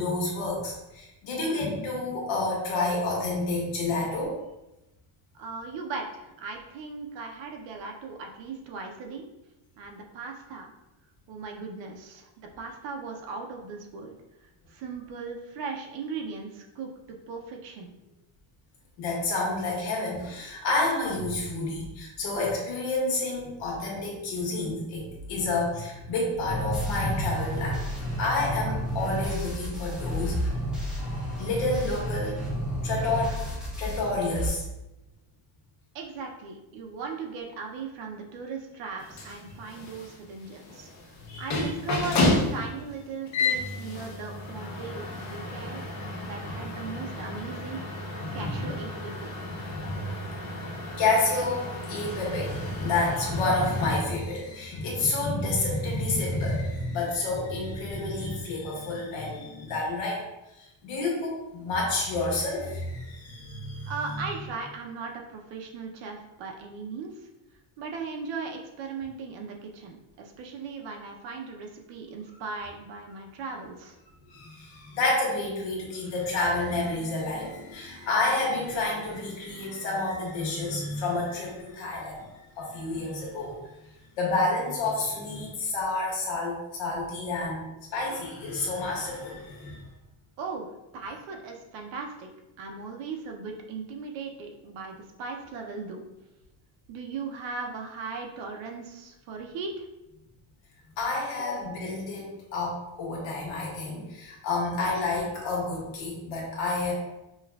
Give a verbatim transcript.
those works. Did you get to uh, try authentic gelato? Uh, you bet. I think I had a gelato at least twice a day. And the pasta. Oh my goodness. The pasta was out of this world. Simple, fresh ingredients cooked to perfection. That sounds like heaven. I am a huge foodie, so experiencing authentic cuisines it is a big part of my travel plan. I am always looking for those little local trattor- trattorias. Exactly. You want to get away from the tourist traps and find those hidden gems. I discovered this tiny little place near the Pompeo Weekend that had the most amazing cashew e pepe. Casio e pepe. That's one of my favorite. It's so deceptively simple, but so incredibly flavorful when done right. Do you cook much yourself? Uh, I try. I'm not a professional chef by any means, but I enjoy experimenting in the kitchen, especially when I find a recipe inspired by my travels. That's a great way to keep the travel memories alive. I have been trying to recreate some of the dishes from a trip to Thailand a few years ago. The balance of sweet, sour, sal- salty, and spicy is so masterful. Oh, Thai food is fantastic. I'm always a bit intimidated by the spice level though. Do you have a high tolerance for heat? I have built it up over time, I think. Um, I like a good cake, but I am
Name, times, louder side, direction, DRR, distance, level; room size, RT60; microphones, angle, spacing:
voice 1, 0.0-4.3 19.0-27.8 28.2-30.5 31.4-32.4 32.8-33.3 33.8-34.6 41.3-41.7 46.4-46.5 48.2-48.7 49.7-50.1 51.0-60.2 60.5-64.1 74.3-82.3 82.6-83.6 84.2-87.6 87.9-89.8 101.0-106.9, left 2 dB, 80° left, -3 dB, 1.5 m, -29 dB
voice 2, 5.4-9.3 9.8-10.7 11.3-12.3 12.6-14.1 14.7-17.9 35.9-45.8 46.2-47.8 48.3-49.3 63.9-67.3 67.8-73.9 90.4-92.3 92.6-96.1 96.9-99.8, right 4 dB, 75° right, 2 dB, 0.7 m, -38 dB
sound 1, 26.5-34.5, equal, ahead, 0.5 m, -31 dB
sound 2, 39.0-53.9, left 2 dB, 40° left, 0.6 m, -32 dB
5.5 x 2.3 x 2.3 m, 0.96 s
cardioid pair, 170°, 45 cm